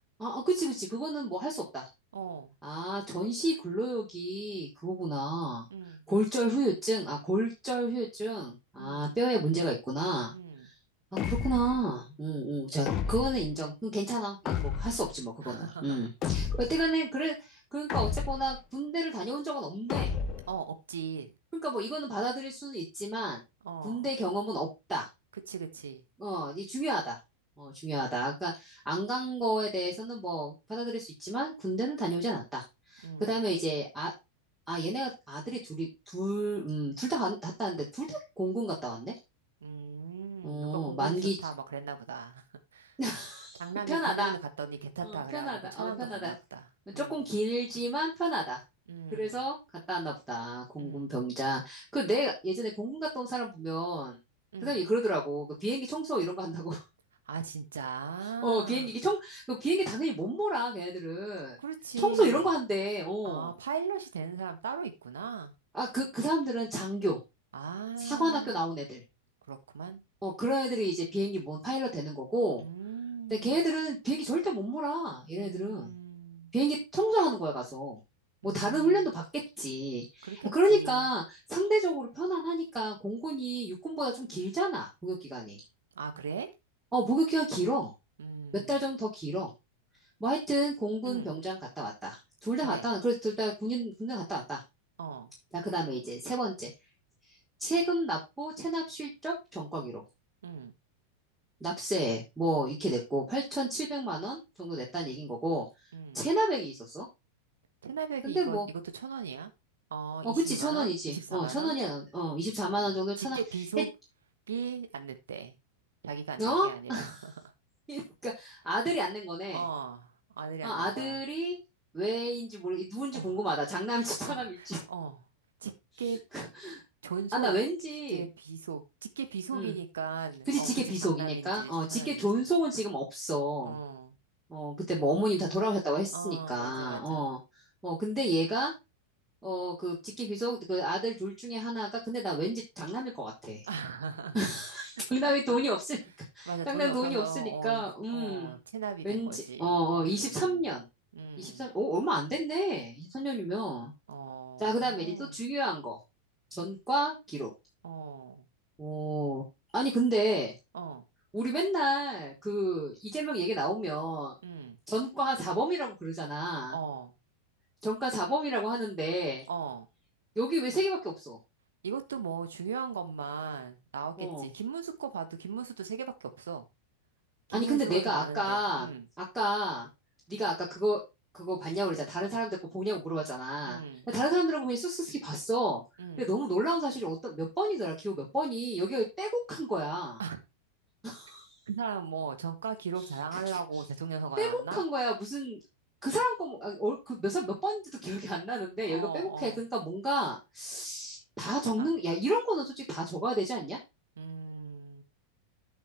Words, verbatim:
아, 어, 그치, 그치. 그거는 뭐 할 수 없다. 어, 아, 전시 근로역이 그거구나. 응, 골절 후유증. 아, 골절 후유증. 아, 응, 뼈에 문제가 있구나. 응. 아, 그렇구나. 응, 응. 자, 그거는 인정. 응, 괜찮아. 뭐, 할 수 없지, 뭐, 그거는. 응. 어쨌간에, 그래, 그러니까 어쨌거나 군대를 다녀온 적은 없네. 어, 없지. 그러니까 뭐, 이거는 받아들일 수는 있지만, 어, 군대 경험은 없다. 그치, 그치. 어, 이 중요하다. 어, 중요하다. 그러니까 안 간 거에 대해서는 뭐 받아들일 수 있지만 군대는 다녀오지 않았다. 응. 그다음에 이제 아, 아 얘네가 아들이 둘이 둘, 음, 둘 다 갔다 왔는데 둘 다 공군 갔다 왔네. 음, 누가 어, 공군이 만기 좋다, 막 그랬나 보다. 장남이 군대를 편하다. 갔더니 괜찮다 어, 그래가지고 편하다. 어, 천안도 갔나 편하다. 보다. 조금 음, 길지만 편하다. 음, 그래서 갔다 왔나 보다. 공군 음, 병장. 그 내 예전에 공군 갔다 온 사람 보면 그 사람이 음. 그러더라고. 그 비행기 청소 이런 거 한다고. 아, 어, 진짜? 비행기, 청, 그 비행기 당연히 못 몰아, 걔네들은. 청소 이런 거 그렇지. 한대, 어. 아, 파일럿이 되는 사람 따로 있구나. 아, 그, 그 사람들은 장교, 사관학교 아, 나온 애들. 그렇구만. 어, 그런 애들이 이제 비행기 뭐 파일럿 되는 거고. 근데 음, 걔네들은 비행기 절대 못 몰아, 얘네들은. 음, 비행기 청소하는 거야, 가서. 뭐 다른 훈련도 음, 받겠지. 그렇겠지. 그러니까 상대적으로 편안하니까 공군이 육군보다 좀 길잖아, 복역기간이. 아, 그래? 어, 복역기간 길어. 몇 달 음, 정도 더 길어. 뭐 하여튼 공군 음, 병장 갔다 왔다. 둘 다 갔다 그래. 왔 그래서 둘 다 군인 군대 갔다 왔다. 어, 자, 그다음에 이제 세 번째. 세금 납부 체납 실적 전과 기록. 음, 납세 뭐 이렇게 냈고 팔천칠백만 원 정도 냈다는 얘긴 거고 음. 체납액이 있었어. 체납액이 근데 이거, 뭐 이것도 천 원이야? 어, 어, 그치, 이십이만 천 원? 원이지. 어, 이십사만 천 원? 원이야. 어, 이십사만 원 정도 천납, 이때 했, 비속이 안 냈대. 자기가 낸 게 어? 아니라. 그러니까 아들이 안 낸 거네. 어, 아들이 어, 안 낸 거야. 아들이 왜인지 모르겠, 누군지 궁금하다. 장남일지 차남일지. 어, 직계 아, 나 존속, 왠지, 직계 비속. 직계 음. 비속이니까, 그치, 어, 직계 그치, 비속이니까. 장남이지, 어, 직계 차남이지. 존속은 지금 없어. 어, 어, 그때 뭐 어머님 다 돌아가셨다고 어, 맞아, 했으니까. 맞아. 어, 어, 근데 얘가, 어, 그 직계 비속, 그 아들 둘 중에 하나가, 근데 나 왠지 장남일 것 같아. 장남이 돈이 없으니까. 맞아, 돈이 장남 돈이 없어서, 어, 없으니까, 음, 어, 체납이 된 왠지, 어, 거지. 어, 이십삼 년. 음, 이십삼, 오, 얼마 안 됐네. 이십삼 년이면. 자, 그 다음에 이제 또 어, 중요한 거. 전과 기록. 어, 오, 아니, 근데, 어, 우리 맨날 그 이재명 얘기 나오면 음, 전과 사범이라고 그러잖아. 어, 전과 사범이라고 하는데, 어. 여기 왜 세 개밖에 없어? 이것도 뭐 중요한 것만 나오겠지. 어. 김문수 거 봐도 김문수도 세 개밖에 없어. 아니, 근데 김문수로는 내가 많은데, 아까, 음, 아까, 네가 아까 그거, 그거 봤냐고 그랬잖아. 다른 사람들 거 보냐고 물어봤잖아. 음, 다른 사람들하고 그냥 쓱쓱 봤어. 근데 음. 너무 놀라운 사실이 어떤, 몇 번이더라, 기호 몇 번이. 여기가 빼곡한 거야. 그 사람 뭐 전과 기록 자랑하려고 대통령 선거 빼곡한 나왔나? 거야. 무슨, 그 사람 거, 아, 어, 그 몇, 살- 몇 번인지도 기억이 안 나는데, 어, 여기가 빼곡해. 어, 그러니까 뭔가, 다 적는, 야, 이런 거는 솔직히 다 적어야 되지 않냐? 음.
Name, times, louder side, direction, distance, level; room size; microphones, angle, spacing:
voice 1, 0.2-1.9 2.6-5.6 6.1-10.3 11.2-20.1 21.6-23.4 23.8-25.1 26.2-27.2 27.6-32.6 32.9-34.1 34.7-39.1 40.4-41.4 43.0-44.3 45.0-46.3 46.9-48.6 49.1-49.6 49.9-54.2 54.6-56.8 58.4-61.6 62.0-63.5 65.7-67.2 68.0-69.0 70.2-72.6 73.3-75.9 76.5-78.0 78.4-85.6 86.9-87.9 88.5-89.5 90.2-92.2 92.4-94.6 95.5-96.7 97.6-100.0 101.6-105.6 106.1-107.1 108.2-108.7 110.2-113.4 113.8-113.9 116.4-117.1 117.9-119.6 120.6-121.6 121.9-124.8 126.3-126.8 127.3-128.2 129.5-129.7 130.5-133.8 134.5-137.4 137.8-138.7 139.4-143.7 144.3-146.0 146.3-148.5 149.0-150.8 151.4-153.9 154.6-156.0 156.5-157.5 158.8-159.4 159.7-160.5 161.3-164.3 164.9-166.8 167.8-169.4 170.4-171.4 174.2-174.5 177.5-178.9 179.2-179.9 180.3-181.0 181.3-183.8 184.1-185.8 186.2-190.2 191.0-191.4 194.4-195.6 196.0-203.8, right 1 dB, 15° right, 4.5 m, -31 dB
voice 2, 2.1-2.5 5.7-6.0 8.8-9.2 10.3-10.7 15.4-16.0 20.5-21.3 23.6-24.1 25.5-26.0 33.0-33.4 39.6-42.4 42.7-42.9 43.6-47.2 48.9-49.4 50.8-51.1 54.5-54.8 57.3-58.9 61.6-62.5 63.2-65.5 67.5-68.6 69.5-70.0 72.6-73.6 75.4-76.5 78.4-79.0 80.2-81.1 85.9-86.5 88.2-88.8 91.0-91.3 92.6-92.9 95.0-95.3 100.4-100.7 105.9-106.2 107.8-108.6 108.9-109.5 109.9-111.8 112.7-113.9 114.5-115.5 116.0-117.3 119.5-120.1 120.4-121.2 123.1-123.4 123.9-125.2 125.6-125.7 126.0-126.2 127.0-127.5 128.1-130.7 131.0-132.2 133.6-134.2 136.1-137.3 143.7-144.5 144.9-145.6 146.4-147.8 148.1-150.7 151.1-151.7 154.1-155.4 157.8-158.5 160.7-161.1 164.4-164.8 166.7-167.1 169.5-169.9 171.8-176.7 177.5-179.1 183.6-184.1 186.0-186.3 190.2-190.4 191.7-194.8 198.8-199.6 201.6-201.9 204.2-205.0, right 6 dB, 65° right, 1.5 m, -37 dB
sound 1, 11.2-11.8 12.9-13.5 14.5-15.1 16.2-16.9 17.9-18.6 19.9-20.5, left 7 dB, 30° left, 1.2 m, -32 dB
10.5 x 5.9 x 4.4 m
figure-of-eight pair, 90°, 0 cm